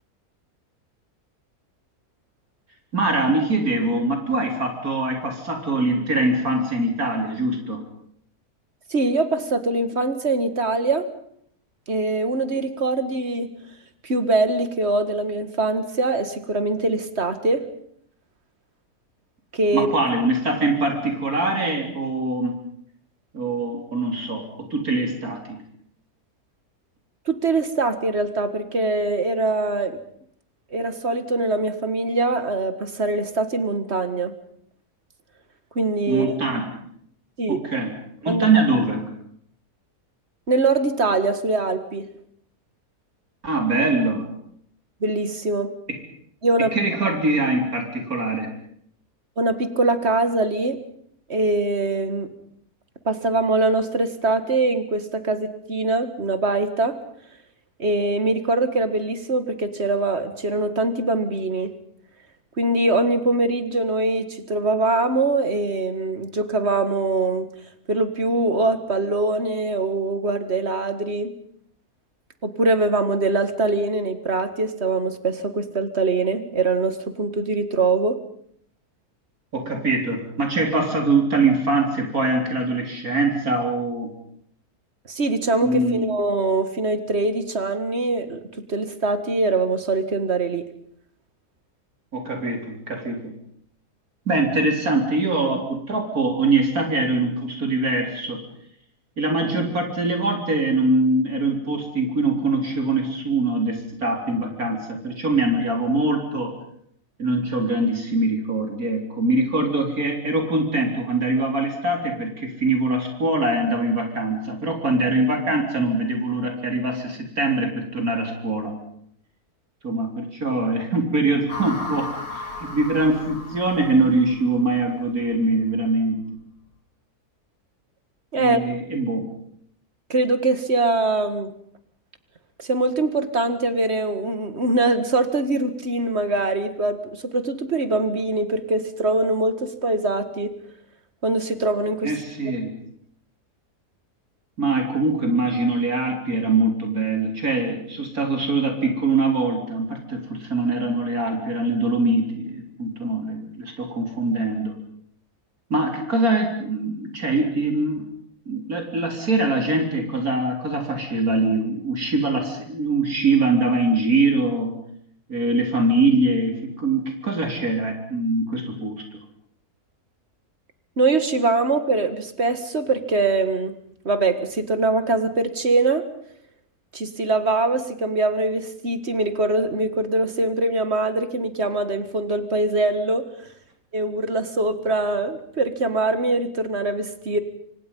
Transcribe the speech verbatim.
Mara, mi chiedevo, ma tu hai fatto, hai passato l'intera infanzia in Italia, giusto? Sì, io ho passato l'infanzia in Italia e uno dei ricordi più belli che ho della mia infanzia è sicuramente l'estate, Ma che quale? Un'estate in particolare o, o- o non so, o tutte le estati? tutte le estati in realtà, perché era, era solito nella mia famiglia eh, passare l'estate in montagna. In Quindi montagna. sì, Ok. Montagna dove? nel nord Italia, sulle Alpi, Ah, bello. bellissimo. E, Io ho e una che ricordi hai in particolare? Ho una piccola casa lì e passavamo la nostra estate in questa casettina, una baita, e mi ricordo che era bellissimo perché c'erava- c'erano tanti bambini. Quindi ogni pomeriggio noi ci trovavamo e mm, giocavamo per lo più o a pallone o guarda ai ladri, oppure avevamo delle altalene nei prati e stavamo spesso a queste altalene, era il nostro punto di ritrovo. Ho capito. Ma ci hai passato tutta l'infanzia e poi anche l'adolescenza o... Sì, diciamo che mm, fino, fino ai tredici anni, tutte le estati eravamo soliti andare lì. Ho capito, ho capito. Beh, interessante. Io purtroppo ogni estate ero in un posto diverso e la maggior parte delle volte non- ero in posti in cui non conoscevo nessuno d'estate in vacanza, perciò mi annoiavo molto e non ho grandissimi ricordi. Ecco, mi ricordo che ero contento quando arrivava l'estate perché finivo la scuola e andavo in vacanza, però quando ero in vacanza non vedevo l'ora che arrivasse settembre per tornare a scuola. Insomma, perciò è un periodo un po' di transizione che non riuscivo mai a godermi veramente. E, Eh, e boh, credo che sia, sia molto importante avere un- una sorta di routine magari, per- soprattutto per i bambini, perché si trovano molto spaesati quando si trovano in eh questi... sì, ma comunque immagino le Alpi era molto bello, cioè sono stato solo da piccolo una volta, a parte forse non erano le Alpi, erano le Dolomiti, appunto no, le, le sto confondendo. Ma che cosa, cioè, ehm, la, la sera la gente cosa, cosa faceva lì? Usciva, la se- usciva, andava in giro, eh, le famiglie, che, co- che cosa c'era in questo posto? Noi uscivamo per- spesso perché, mh, vabbè, si tornava a casa per cena, ci si lavava, si cambiavano i vestiti. Mi ricordo, mi ricorderò sempre mia madre che mi chiama da in fondo al paesello e urla sopra per chiamarmi e ritornare a vestire.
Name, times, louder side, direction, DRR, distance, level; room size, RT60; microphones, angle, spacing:
voice 1, 2.9-7.8 19.7-22.5 23.3-25.6 36.1-36.6 37.5-37.9 38.2-39.0 43.4-44.3 46.7-48.5 79.5-84.1 85.6-86.1 92.1-93.3 94.3-98.4 99.2-106.5 107.2-118.7 119.8-126.2 128.3-129.3 142.0-142.7 144.6-154.8 155.7-158.0 158.5-164.7 165.3-169.0, right 2 dB, 65° right, 2 dB, 4.3 m, -23 dB
voice 2, 8.9-11.1 11.9-13.5 14.0-17.7 19.5-19.9 27.3-30.0 30.7-34.3 35.8-36.4 37.4-37.6 38.3-38.5 40.5-42.1 45.0-45.7 46.4-46.8 49.4-50.8 51.3-52.3 53.0-57.0 57.8-61.7 62.6-67.5 67.9-71.3 72.4-78.2 85.1-90.6 128.3-128.8 130.1-131.5 132.6-140.5 141.2-142.1 171.0-173.7 174.0-176.0 176.9-183.5 183.9-187.4, right 2 dB, 45° right, 9 dB, 2.2 m, -23 dB
Sometimes i Scare Myself, 121.5-124.8, left 3 dB, 70° left, 5.1 m, -35 dB
28.0 x 26.0 x 5.5 m, 0.66 s
omnidirectional pair, 1.6 m